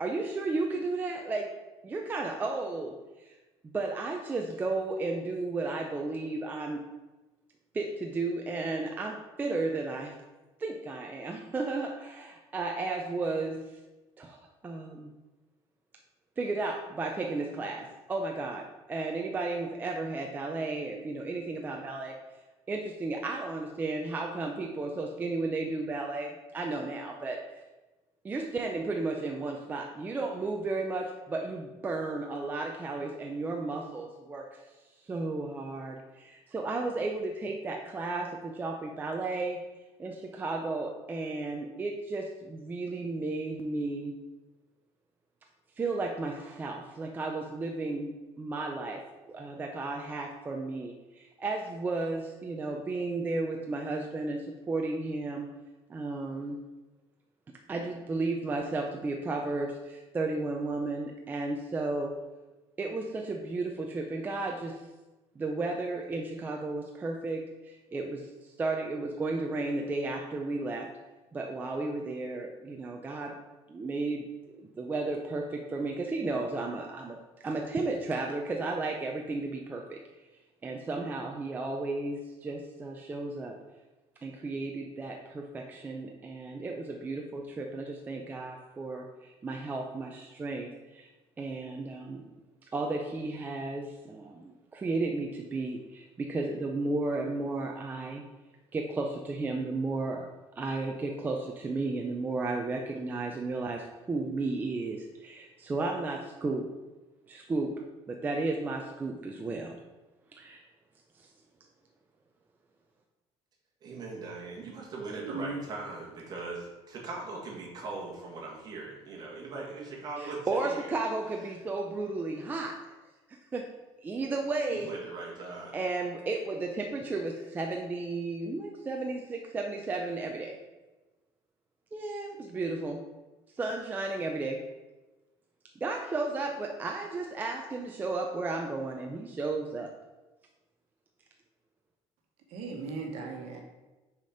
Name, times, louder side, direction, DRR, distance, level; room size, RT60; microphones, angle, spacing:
voice 1, 0.0-1.5 1.8-3.4 3.7-6.8 7.7-10.1 10.6-13.6 14.2-15.1 16.4-22.1 22.7-27.4 28.2-34.6 35.0-39.6 40.0-44.1 45.8-49.0 49.3-55.5 55.9-56.6 57.7-62.1 62.8-64.8 65.4-70.9 71.3-73.3 73.7-74.3 74.6-77.2 77.4-80.0 80.6-83.5 84.2-91.1 91.4-92.3 92.7-98.2 98.7-100.3 100.6-106.7 107.3-107.7 108.1-109.8 110.4-110.6 111.2-111.3 120.2-122.9 123.3-123.7 124.0-124.9 125.7-130.6 131.9-133.0 133.6-134.6 135.8-139.9, right 3 dB, 15° right, 1 dB, 0.4 m, -33 dB
voice 2, 113.8-120.9 124.7-125.7, right 3 dB, 35° right, -2 dB, 1.7 m, -40 dB
voice 3, 115.2-115.6 142.5-143.6, right 4 dB, 70° right, 1 dB, 1.2 m, -37 dB
6.3 x 4.3 x 4.9 m, 1.1 s
cardioid pair, 175°, 11 cm